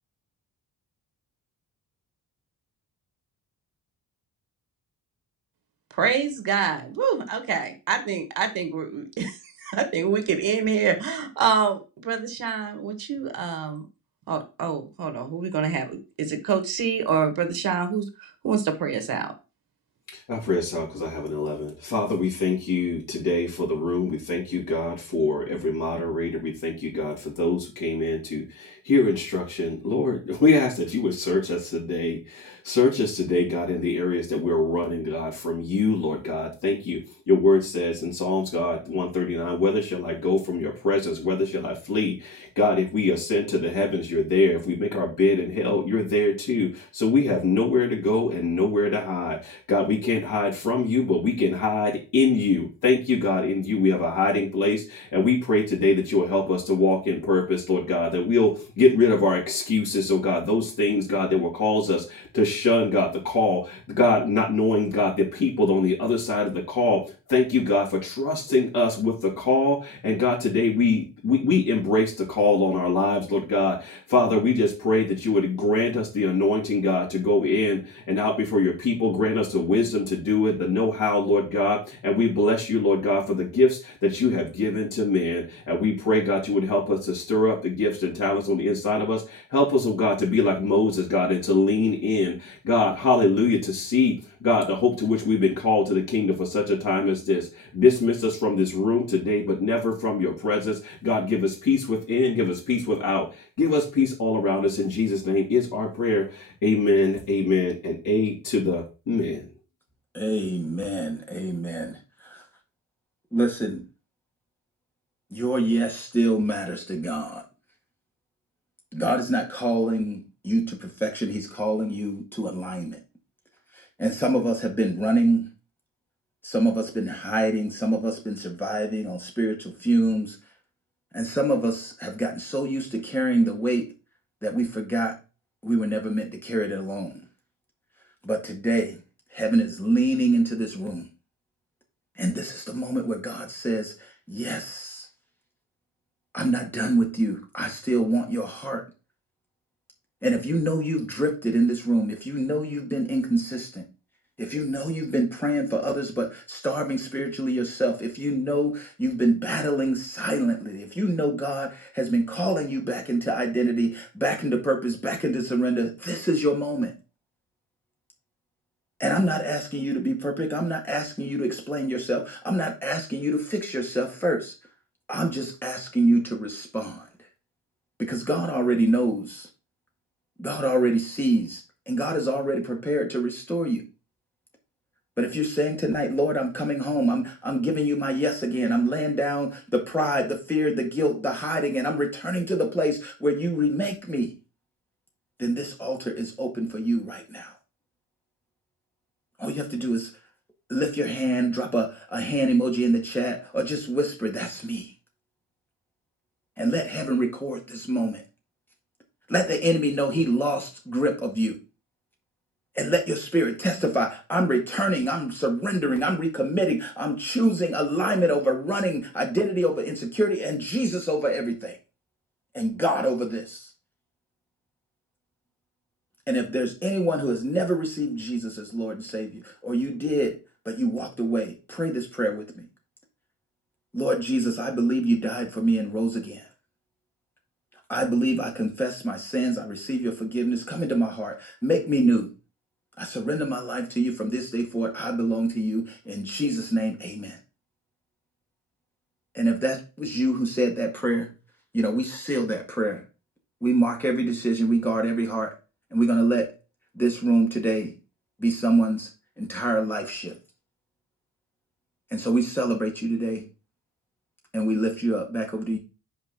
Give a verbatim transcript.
Praise God. Woo, okay. I think I think we're I think we can end here. Um, Brother Sean, would you um oh, oh hold on, who are we gonna have? Is it Coach C or Brother Sean? Who's who wants to pray us out? I'll pray us out because I have an eleven. Father, we thank you today for the room. We thank you, God, for every moderator. We thank you, God, for those who came in to hear instruction. Lord, we ask that you would search us today. Search us today, God, in the areas that we're running, God, from you, Lord God. Thank you. Your word says in Psalms, God, one thirty-nine, whether shall I go from your presence? Whether shall I flee? God, if we ascend to the heavens, you're there. If we make our bed in hell, you're there too. So we have nowhere to go and nowhere to hide. God, we can't hide from you, but we can hide in you. Thank you, God. In you, we have a hiding place. And we pray today that you will help us to walk in purpose, Lord God, that we'll get rid of our excuses, oh God, those things, God, that will cause us to shun, God, the call, God, not knowing, God, the people on the other side of the call. Thank you, God, for trusting us with the call. And God, today we, we, we embrace the call on our lives, Lord God. Father, we just pray that you would grant us the anointing, God, to go in and out before your people. Grant us the wisdom to do it, the know-how, Lord God. And we bless you, Lord God, for the gifts that you have given to men. And we pray, God, you would help us to stir up the gifts and talents on the inside of us. Help us, oh God, to be like Moses, God, and to lean in, God, hallelujah, to see, God, the hope to which we've been called to the kingdom for such a time as this. Dismiss us from this room today, but never from your presence. God, give us peace within, give us peace without. Give us peace all around us. In Jesus' name is our prayer. Amen, amen, and A to the men. Amen. Amen. Listen, your yes still matters to God. God is not calling you to perfection. He's calling you to alignment. And some of us have been running. Some of us been hiding. Some of us been surviving on spiritual fumes. And some of us have gotten so used to carrying the weight that we forgot we were never meant to carry it alone. But today, heaven is leaning into this room. And this is the moment where God says, yes, I'm not done with you. I still want your heart. And if you know you've drifted in this room, if you know you've been inconsistent, if you know you've been praying for others but starving spiritually yourself, if you know you've been battling silently, if you know God has been calling you back into identity, back into purpose, back into surrender, this is your moment. And I'm not asking you to be perfect. I'm not asking you to explain yourself. I'm not asking you to fix yourself first. I'm just asking you to respond. Because God already knows, God already sees, and God is already prepared to restore you. But if you're saying tonight, Lord, I'm coming home. I'm, I'm giving you my yes again. I'm laying down the pride, the fear, the guilt, the hiding, and I'm returning to the place where you remake me. Then this altar is open for you right now. All you have to do is lift your hand, drop a, a hand emoji in the chat, or just whisper, that's me. And let heaven record this moment. Let the enemy know he lost grip of you. And let your spirit testify, I'm returning, I'm surrendering, I'm recommitting, I'm choosing alignment over running, identity over insecurity, and Jesus over everything, and God over this. And if there's anyone who has never received Jesus as Lord and Savior, or you did, but you walked away, pray this prayer with me. Lord Jesus, I believe you died for me and rose again. I believe I confess my sins. I receive your forgiveness. Come into my heart. Make me new. I surrender my life to you. From this day forward, I belong to you. In Jesus' name, amen. And if that was you who said that prayer, you know, we seal that prayer. We mark every decision. We guard every heart. And we're going to let this room today be someone's entire life shift. And so we celebrate you today. And we lift you up. Back over to you.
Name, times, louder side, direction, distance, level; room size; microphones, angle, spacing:
voice 1, 5.9-13.8 14.3-19.3 25.1-25.3, right 7 dB, 85° right, 1.5 m, -26 dB
voice 2, 20.1-37.0 37.3-67.0 67.3-94.1 94.4-109.5, left 3 dB, 65° left, 3.0 m, -23 dB
voice 3, 110.1-112.4 113.3-113.8 115.3-117.4 118.9-123.0 123.7-125.5 126.4-130.4 131.1-133.9 134.4-135.2 135.6-137.2 138.2-139.0 139.3-141.1 142.2-145.1 146.3-148.8 150.2-153.9 154.4-166.9 169.0-174.5 175.1-177.1 178.0-179.5 180.4-181.6 181.9-183.8 185.2-194.3 195.4-197.5 199.4-200.1 200.7-204.9 206.6-208.2 209.3-211.6 212.8-221.8 222.5-223.7 226.3-230.4 230.7-232.7 233.9-236.5 237.9-242.3 243.0-247.4 249.3-251.3 251.7-253.0 253.6-255.5 255.9-256.5 257.0-257.9 258.4-259.1 259.4-260.4 262.1-263.5 264.5-265.8, right 1 dB, 5° left, 1.8 m, -25 dB
5.6 x 4.7 x 5.9 m
wide cardioid pair, 160°, 35 cm